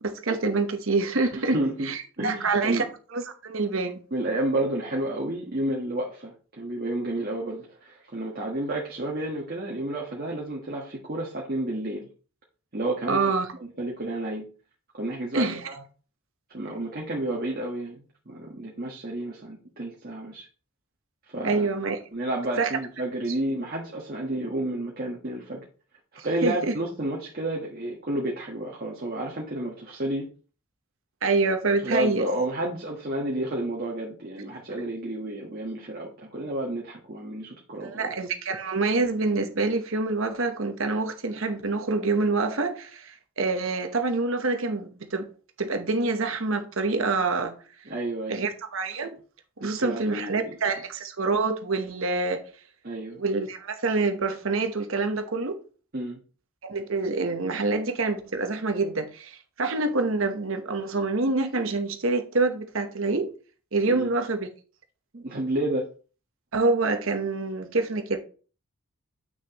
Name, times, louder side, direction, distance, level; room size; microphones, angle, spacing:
voice 1, 0.0-1.6 1.8-2.9 3.1-4.0 13.1-13.5 15.3-15.6 21.4-22.0 22.6-22.7 26.2-26.7 31.2-32.3 37.8-45.3 45.6-47.6 48.3-49.2 49.6-52.4 53.2-55.6 56.6-63.3 63.7-64.5 66.5-68.2, right 3 dB, 60° right, 1.1 m, -26 dB
voice 2, 1.3-1.9 2.2-2.8 4.1-12.1 12.7-13.2 13.8-14.4 14.9-15.8 16.5-20.5 21.3-21.7 22.1-25.6 26.2-30.3 31.8-38.1 47.8-48.4 49.6-50.6 52.8-53.2 55.9-56.2 63.9-64.1 65.1-65.9, right 1 dB, 40° right, 1.4 m, -31 dB
8.2 x 6.2 x 3.0 m
head